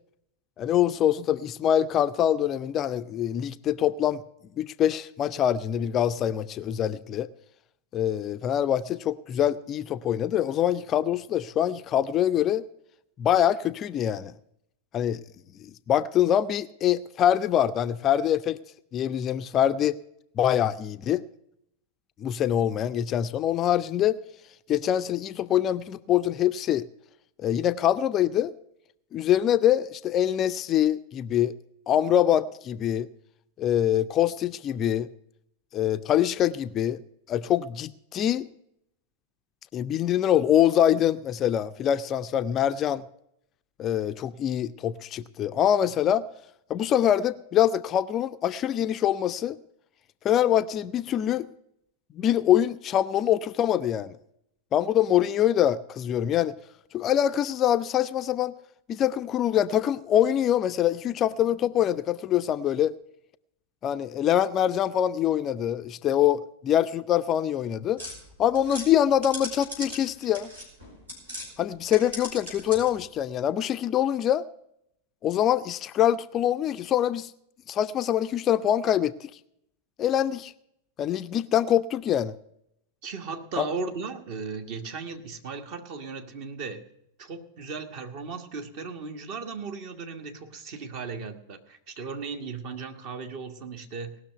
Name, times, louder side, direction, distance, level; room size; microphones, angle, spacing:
voice 1, 0.6-4.2 4.6-7.3 7.9-12.6 13.2-14.3 14.9-15.2 15.6-18.6 18.9-20.0 20.4-21.2 22.2-24.2 24.7-26.9 27.4-28.5 29.1-31.5 31.9-33.1 33.6-35.1 35.7-37.0 37.3-38.5 39.7-43.0 43.8-46.3 46.7-49.6 50.2-51.5 52.2-54.2 54.7-56.6 56.9-58.5 58.9-62.9 63.8-68.0 68.4-70.5 71.6-74.4 75.2-77.3 77.7-79.3 80.0-80.5 81.0-82.3 83.6-83.7, left 10 dB, 30° left, 0.4 m, -24 dB
sound 1, 68.0-71.5 71.8-73.1, equal, 80° right, 4.6 m, -39 dB
voice 2, 83.0-86.8 87.2-94.2, right 4 dB, 45° right, 1.3 m, -36 dB
18.5 x 6.3 x 6.7 m
figure-of-eight pair, 90°, 0 cm